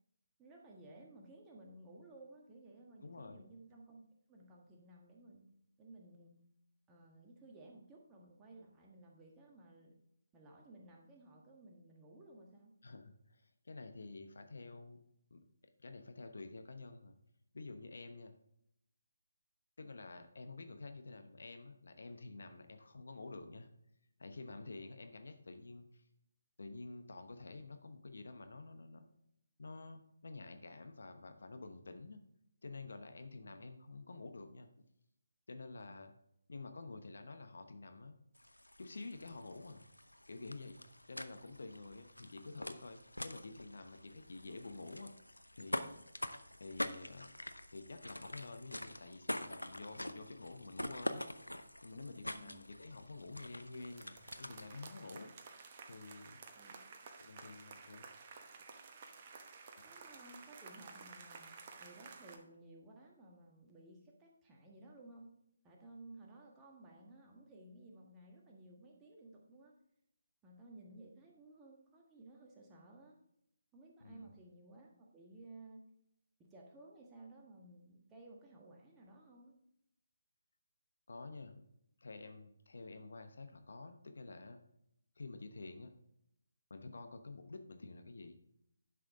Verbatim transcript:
Rất là dễ mà khiến cho mình ngủ luôn á, kiểu vậy á. Rồi nhiều Đúng khi ví dụ rồi. như trong công việc mình cần thiền nằm để mình để mình, ờ, thư giãn một chút rồi mình quay lại mình làm việc á, mà mà lỡ như mình nằm cái hồi cái mình mình ngủ luôn rồi sao? Cái này thì phải theo ừm, cái này phải theo tùy theo cá nhân rồi. Ví dụ như em nha tức là em hông biết người khác như thế nào, nhưng mà em á, là em thiền nằm là em không có ngủ được nha. Tại khi mà em thiền á, em cảm giác tự nhiên tự nhiên toàn cơ thể em nó có một cái gì đó mà nó nó nó nó nó nó nhạy cảm và và và nó bừng tỉnh á, cho nên, gọi là, em thiền nằm em hông có ngủ được nha. Cho nên là nhưng mà có người thì lại nói là họ thiền nằm á, chút xíu vậy cái họ ngủ à, kiểu, kiểu vậy. Cho nên là cũng tùy người á, thì chị cứ thử coi, nếu mà chị thiền nằm mà chị thấy chị dễ buồn ngủ á, thì thì, ờ, thì chắc là hổng có nên. Ví dụ như tại vì sao mình vô mình vô giấc ngủ mình ngủ quên á, nhưng mà nếu mà chị thiền nằm chị thấy hổng có ngủ như em như em nè, em thiền nằm em hông có ngủ, thì thì thì thì Có, ơ, có trường hợp mà người đó thiền nhiều quá mà mà bị cái tác hại gì đó luôn hông? Tại tao hồi đó là có ông bạn á, ổng thiền cái gì một ngày rất là nhiều, mấy tiếng liên tục luôn á, mà tao nhìn vậy thấy cũng hơi có cái gì đó hơi sợ sợ á. Hông biết có ai mà Ừm. thiền nhiều quá mà bị, a, bị chệch hướng hay sao đó mà gây một cái hậu quả nào đó hông á? Có nha, theo em theo em quan sát là có. Tức nghĩa là á, khi mà chị thiền á, mình phải coi coi cái mục đích mình thiền là cái gì.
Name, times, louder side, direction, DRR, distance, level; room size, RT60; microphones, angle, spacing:
voice 1, 0.4-5.5 5.8-6.3 6.9-9.9 10.3-12.7 52.3-52.7 56.5-56.8 59.8-61.5 61.8-65.3 65.6-69.7 70.4-73.2 73.7-75.8 76.4-79.5, right 2 dB, 15° right, -1 dB, 1.4 m, -57 dB
voice 2, 3.0-3.4 12.8-15.0 15.3-15.4 15.8-17.1 17.5-18.3 19.8-23.7 24.2-26.0 26.6-29.0 29.6-32.2 32.6-34.7 35.5-36.1 36.5-38.1 38.8-39.8 40.3-40.8 41.1-45.1 45.5-46.0 46.6-47.3 47.7-51.2 51.8-55.3 55.9-56.4 57.2-58.0 74.0-74.4 81.1-81.5 82.0-84.6 85.2-85.9 86.7-88.4, left 3 dB, 60° left, 7 dB, 1.0 m, -49 dB
sound 1, 38.3-54.9, left 1 dB, 80° left, 0.7 m, -46 dB
sound 2, 53.1-53.4 53.7-62.4, right 5 dB, 30° right, 1.0 m, -54 dB
10.5 x 6.2 x 3.7 m, 0.78 s
figure-of-eight pair, 145°, 0 cm